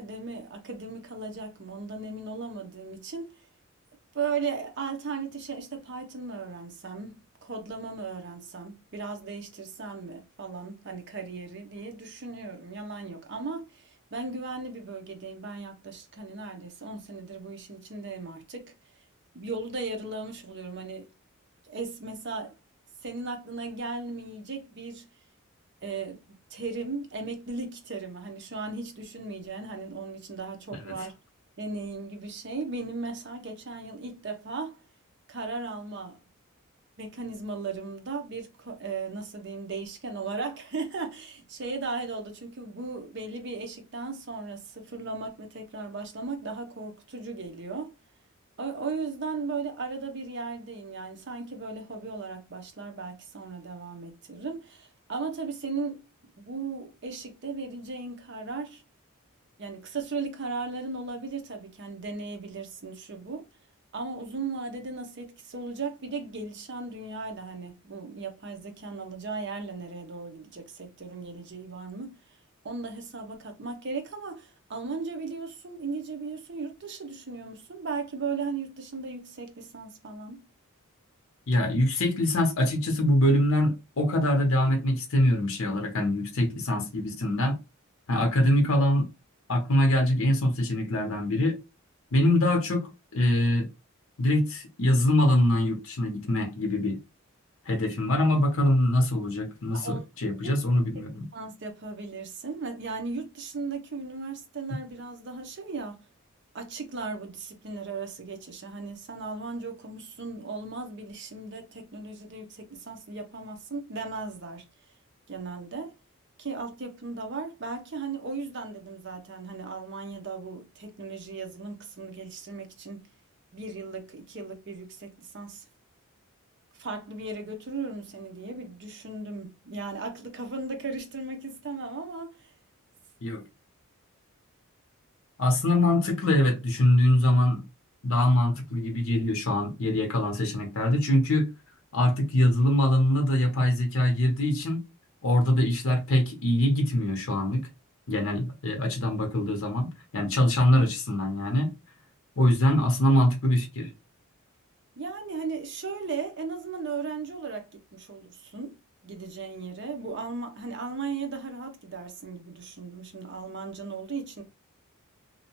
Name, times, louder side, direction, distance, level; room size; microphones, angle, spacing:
voice 1, 0.0-3.3 4.1-7.2 7.4-18.7 19.3-21.1 21.7-22.6 23.0-25.1 25.8-26.2 26.5-31.1 31.6-34.8 35.3-36.2 37.0-47.9 48.6-56.0 56.4-58.8 59.6-63.5 63.9-72.2 72.6-80.4 99.7-100.0 100.4-100.6 101.3-106.1 106.5-114.7 115.3-115.9 116.4-123.0 123.5-125.6 126.7-132.5 148.2-148.3 155.0-158.8 159.0-164.4, right 4 dB, 50° right, 0.6 m, -36 dB
voice 2, 81.5-87.6 88.1-89.1 89.5-91.6 92.1-93.7 94.2-97.0 97.7-101.3 133.2-133.4 135.4-137.6 138.0-141.5 141.9-144.8 145.2-147.7 148.1-151.7 152.4-153.9, left 1 dB, 70° left, 0.7 m, -24 dB
2.7 x 2.1 x 2.9 m
head